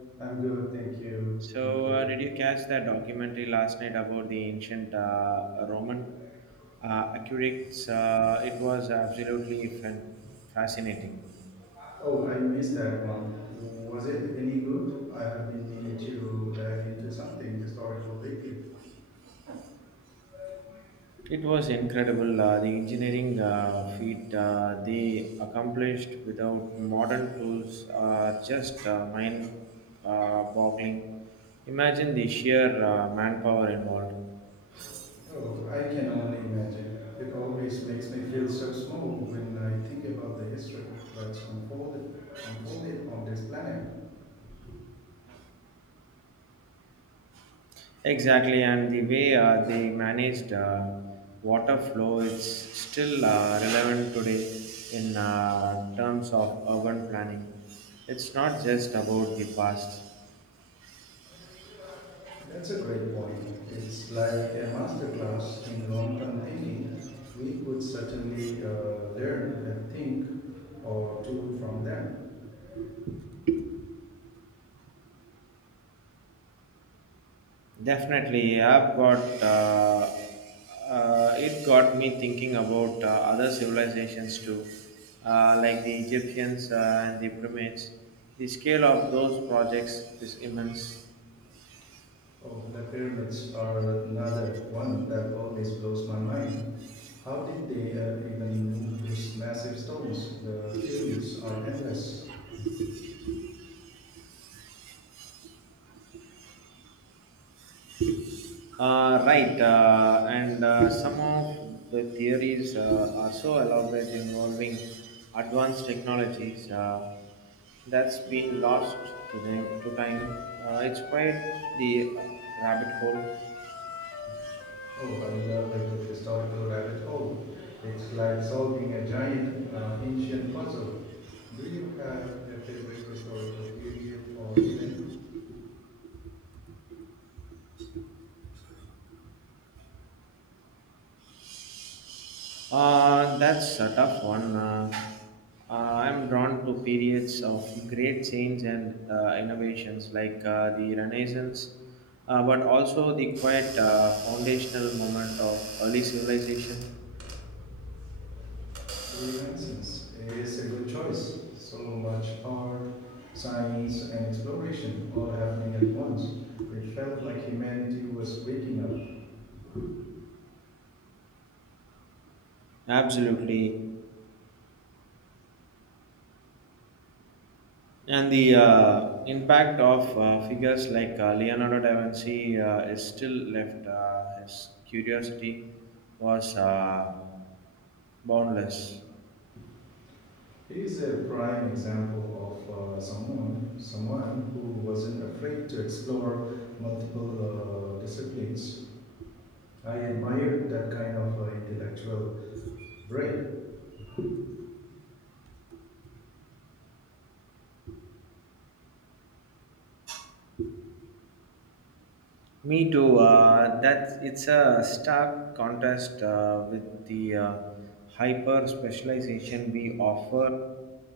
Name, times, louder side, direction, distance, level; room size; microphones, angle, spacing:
voice 1, 0.2-2.1 6.1-6.7 10.0-10.3 11.6-18.6 20.3-20.9 21.2-21.3 34.7-44.1 44.4-44.8 61.3-72.9 91.4-91.5 92.4-102.9 124.3-135.0 135.3-135.6 158.3-158.5 158.9-169.9 189.5-202.5 203.0-203.5 204.0-204.3, left 1 dB, ahead, 0.8 m, -33 dB
voice 2, 1.5-6.1 6.8-10.0 10.6-11.2 19.5-19.6 21.3-29.5 30.0-31.0 31.7-34.1 34.8-34.9 42.4-42.6 48.0-50.9 51.4-57.5 58.1-60.0 62.3-62.4 72.8-73.1 73.5-73.6 77.8-80.3 80.7-84.8 85.2-87.9 88.4-91.0 99.1-99.3 100.7-101.1 103.2-103.5 108.0-108.5 108.7-115.0 115.3-117.1 117.9-118.9 119.3-120.3 120.6-121.4 121.7-122.3 122.6-123.2 134.6-134.7 141.5-145.1 145.7-151.7 152.3-156.8 165.2-165.3 172.9-173.8 178.1-184.7 184.9-185.5 186.2-187.1 188.2-188.9 202.8-202.9 207.9-208.0 210.1-210.2 212.6-215.3 215.6-216.8 217.1-217.6 218.2-220.5, right 5 dB, 60° right, 0.3 m, -26 dB
Wind instrument woodwind instrument, 118.3-121.9 122.2-126.0, left 5 dB, 50° left, 0.3 m, -39 dB
sound 1, 153.4-160.0, right 2 dB, 85° right, 0.7 m, -40 dB
6.0 x 2.3 x 3.4 m
head